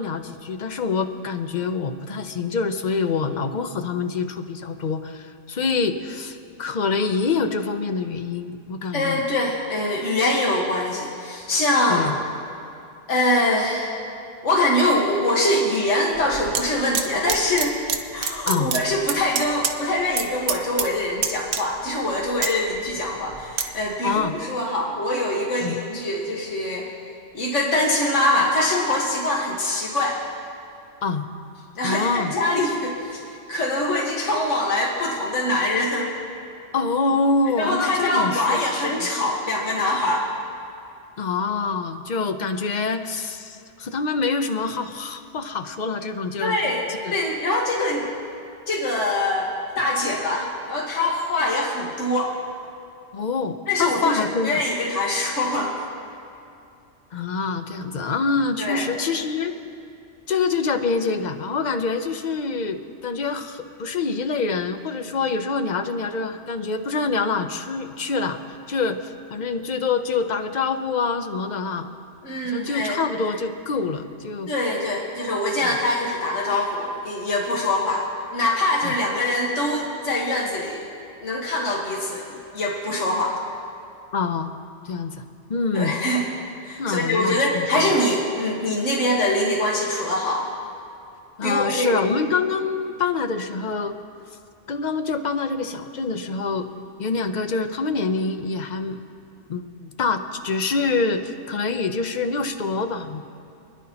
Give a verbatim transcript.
聊几句，但是我感觉我不太行，就是所以我老公和他们接触比较多，所以可能也有这方面的原因，我感觉。呃，对，呃，语言也有关系。像，对，呃，我感觉我我是语言倒是不是问题啊，但是我嗯是不太跟不太愿意跟我周围的人讲话，就是我的周围的邻居讲话。呃，比如啊说哈，我有一个嗯邻居，就是一个单亲妈妈，她生活习惯很奇怪。啊然后她哦家里可能会经常往来不同的男人，然后哦，那他家这种是娃也很是吵，两个男孩儿。啊，就感觉和他们没有什么好话好说了，这种就这个对对，然后这个这个大姐吧，然后她话也很多，哦，但是我就他话还多呢。是不愿意跟她说。啊，这样子啊，确实，其对，实这个就叫边界感吧。我感觉就是感觉很不是一类人，或者说有时候聊着聊着，感觉不知道聊哪去去了，就反正最多就打个招呼啊什么的哈，好像嗯，就差不多对就够了，就对对，就是我见到她就是打个招呼，也也不说话，哪怕就是两个人都在院子里能看到彼此，也不说话。啊这样子，对，嗯，所以我觉得那那确实。还是你你你那边的邻里关系处得好，比我呃，是我们刚刚搬来的时候，刚刚就是搬到这个小镇的时候，有两个就是他们年龄也还嗯大，只是可能也就是六十多吧，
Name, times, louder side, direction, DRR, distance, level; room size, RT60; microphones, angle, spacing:
voice 1, 0.0-9.2 11.9-12.1 18.5-18.7 24.0-24.4 25.6-25.8 31.0-31.3 31.8-32.3 36.7-39.1 41.2-46.6 47.0-47.1 53.1-54.6 57.1-59.5 60.3-71.9 72.4-74.5 75.6-75.8 78.8-78.9 84.1-84.5 84.8-85.2 85.5-86.0 86.8-87.9 91.4-94.0 94.7-96.7 97.0-99.0 99.5-103.2, left 4 dB, 45° left, 8 dB, 0.7 m, -26 dB
voice 2, 8.9-12.1 13.1-14.0 14.4-17.8 18.1-26.9 27.3-30.2 31.8-36.1 37.6-40.2 46.4-48.1 48.7-49.5 49.8-52.3 53.7-55.7 58.6-58.9 72.2-73.0 74.5-78.0 78.3-80.9 81.2-83.4 85.7-86.3 86.6-90.4 91.4-92.0, left 1 dB, 75° left, -2 dB, 1.8 m, -23 dB
sound 1, 16.1-16.6 16.9-18.0 18.2-19.7 20.0-20.2 20.5-20.9 21.2-21.9 22.2-23.6 24.2-24.3, right 7 dB, 80° right, 1.1 m, -25 dB
28.5 x 10.5 x 2.9 m, 2.6 s
omnidirectional pair, 1.2 m